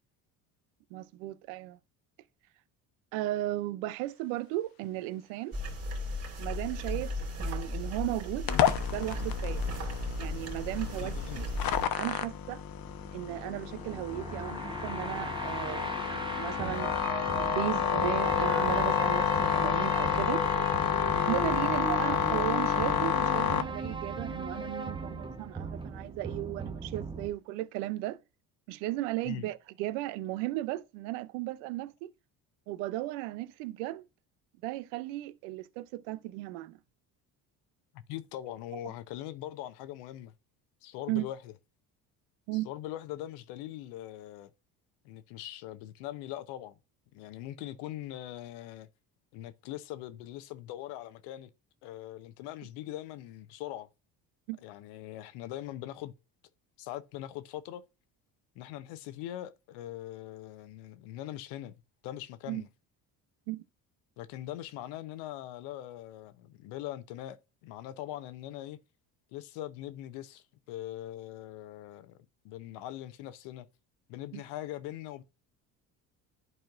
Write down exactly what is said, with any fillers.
مظبوط، ايوه. أه وبحس برضو ان الانسان مادام شايف يعني ان هو موجود، ده لوحده كفايه. يعني مادام تواجدي، انا حاسه ان انا بشكل هويتي، او حاسه ان انا آه، مثلا بيز ما انا عماله بسال نفسي انا مين او كده، ده دليل ان انا اولا مش هاكل مش هاكل الاقي اجابه انه انا مين، طب مثلا اعرف انا عايزه ايه وانا ماشيه ازاي وكل الكلام ده. مش لازم الاقي إجب- مم. اجابه، المهم بس ان انا اكون بسال نفسي وبدور على نفسي بجد. ده هيخلي الستبس بتاعتي ليها معنى. اكيد طبعا، وهكلمك برضو عن حاجه مهمه: الشعور مم. بالوحده. مم. الشعور بالوحده ده مش دليل آه، انك مش بتتنمي، لا طبعا. يعني ممكن يكون آه، انك لسه ب... ب- لسه بتدوري على مكانك. آه، الانتماء مش بيجي دايما بسرعه. يعني احنا دايما بناخد، ساعات بناخد فتره ان احنا نحس فيها آه، ان اننا مش هنا، ده مش مم. مكاننا. مم. لكن ده مش معناه اننا لا بلا انتماء. معناه طبعا اننا ايه، لسه بنبني جسر، ب... بنعلم فيه نفسنا، بنبني حاجة بينا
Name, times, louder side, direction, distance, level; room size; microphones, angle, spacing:
voice 1, 0.9-1.8 3.1-5.6 6.4-8.5 8.9-9.7 10.2-11.4 12.0-12.6 13.1-15.9 16.4-16.9 17.4-20.4 21.3-28.2 28.7-32.1 32.7-34.1 34.6-36.8 41.1-41.3 42.5-42.7 54.5-54.6 62.5-62.6 63.5-63.6 74.3-74.4, right 16 dB, 85° right, 0.6 m, -35 dB
sound 1, 5.5-11.9, left 1 dB, 35° right, 2.3 m, -35 dB
sound 2, 8.5-23.6, left 9 dB, 60° left, 0.9 m, -30 dB
voice 2, 11.0-11.4 21.6-21.7 29.2-29.5 37.9-40.3 40.8-41.5 42.5-44.5 45.0-46.8 47.1-48.9 49.3-51.5 51.8-53.9 54.6-56.1 56.8-57.8 58.5-62.7 64.2-68.8 69.3-72.2 72.4-73.7 74.1-75.2, left 13 dB, 80° left, 0.9 m, -41 dB
sound 3, 12.4-27.3, right 3 dB, 10° right, 0.9 m, -38 dB
11.0 x 4.4 x 2.5 m
supercardioid pair, 80°, 41 cm